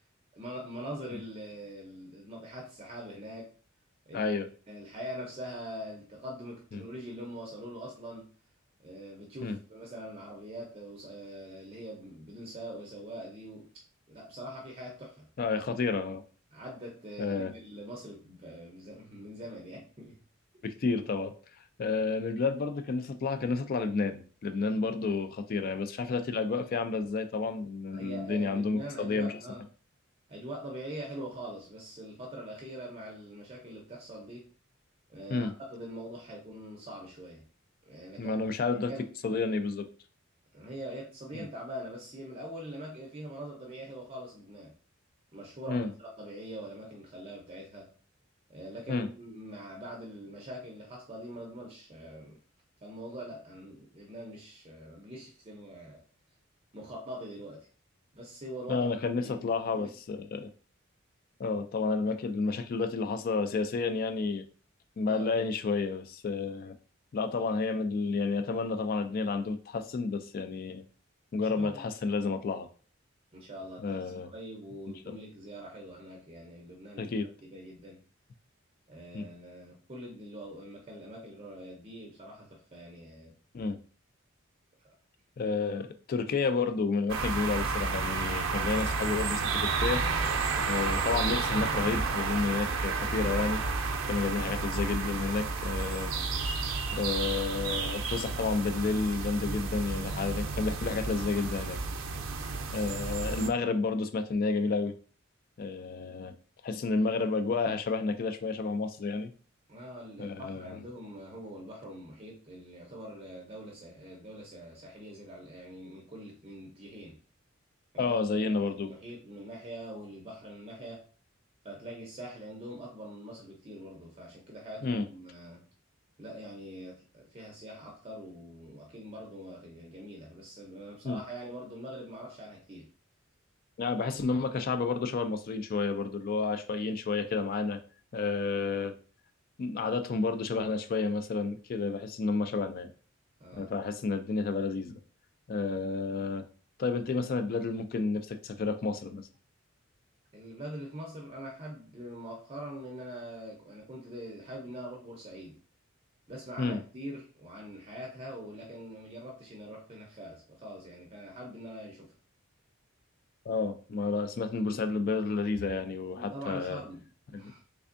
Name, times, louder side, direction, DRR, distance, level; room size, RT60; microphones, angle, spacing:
voice 1, 0.3-3.5 4.1-4.4 4.7-8.3 8.8-13.7 14.1-15.3 16.5-20.1 27.9-29.6 30.3-34.5 35.1-37.4 37.9-38.4 38.9-39.1 40.5-44.7 45.3-47.9 48.5-52.4 52.8-56.0 56.7-57.7 58.1-58.9 59.2-59.9 65.1-65.3 71.3-71.9 73.3-78.0 78.9-83.3 103.5-103.6 109.7-117.2 117.9-118.4 118.7-121.1 121.6-125.6 126.2-132.9 134.1-134.4 143.4-143.7 150.3-155.6 156.3-162.1 166.1-167.0 167.3-167.6, equal, 30° right, 0 dB, 0.6 m, -43 dB
voice 2, 4.1-4.5 6.7-6.8 9.4-9.6 15.4-16.2 17.2-17.5 20.6-21.3 21.8-29.4 35.3-35.5 38.2-38.9 39.2-39.9 41.3-41.5 45.7-45.9 48.9-49.1 58.7-60.5 61.4-64.4 65.0-66.8 67.1-70.8 71.3-72.7 73.8-74.3 75.1-75.2 77.0-77.2 79.1-79.3 83.5-83.8 85.4-90.0 90.6-93.6 94.1-96.1 96.9-101.8 102.7-104.9 105.6-106.3 106.6-109.3 110.2-110.8 118.0-118.9 124.8-125.1 131.0-131.2 133.8-137.8 138.1-138.9 139.6-142.9 143.5-145.0 145.5-146.4 146.8-149.2 156.6-156.8 163.5-166.8 167.3-167.6, left 4 dB, 45° left, 9 dB, 0.3 m, -31 dB
sound 1, 87.1-103.5, right 4 dB, 70° right, 0.5 m, -31 dB
3.4 x 3.3 x 2.5 m, 0.40 s
head